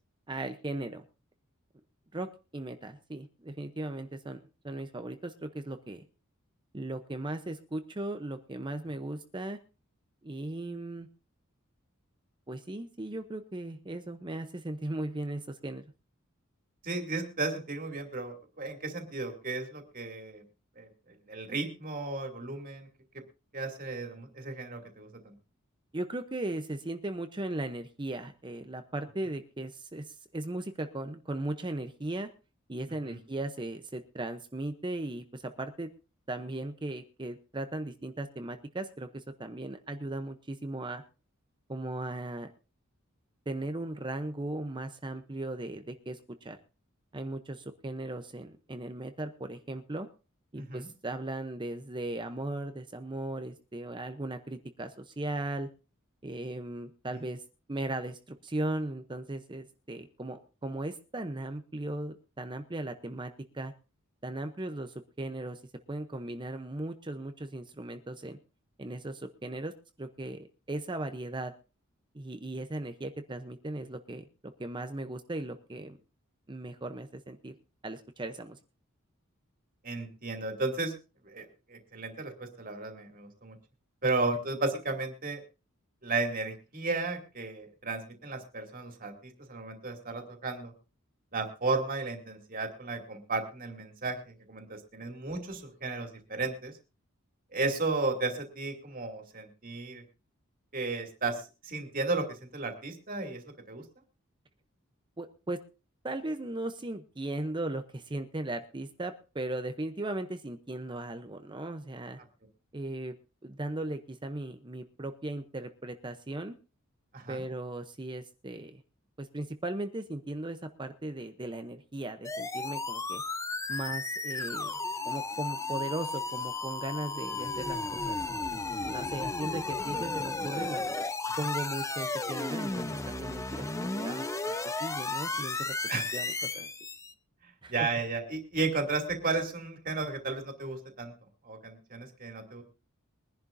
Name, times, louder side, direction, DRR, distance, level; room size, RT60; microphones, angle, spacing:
voice 1, 0.3-1.0 2.1-2.3 2.5-6.0 6.7-9.6 10.2-11.1 12.5-15.8 25.9-32.3 32.7-35.9 36.3-41.0 41.7-42.5 43.5-46.6 47.1-50.1 50.5-55.7 56.2-57.4 57.7-63.7 64.2-65.6 65.9-68.4 68.8-69.7 70.0-71.5 72.1-74.3 74.6-76.0 76.5-77.5 77.8-78.6 105.2-105.6 106.0-112.2 112.7-113.1 113.4-116.5 117.3-118.8 119.2-123.2 123.7-124.7 125.0-128.5 128.8-130.8 131.4-134.5 134.8-135.7 136.1-136.7 137.6-137.9, right 2 dB, 20° right, 8 dB, 0.7 m, -37 dB
voice 2, 16.8-20.4 20.8-20.9 21.3-22.9 23.5-25.3 33.0-33.2 50.5-50.9 79.8-80.9 81.3-83.6 84.0-85.4 86.0-90.7 91.3-96.7 97.5-100.0 100.7-103.8 117.1-117.4 135.9-136.0 137.7-141.1 141.4-142.6, right 3 dB, 40° right, 4 dB, 2.7 m, -34 dB
sound 1, 122.2-137.1, left 3 dB, 15° left, 0.7 m, -34 dB
23.0 x 11.0 x 2.6 m, 0.33 s
head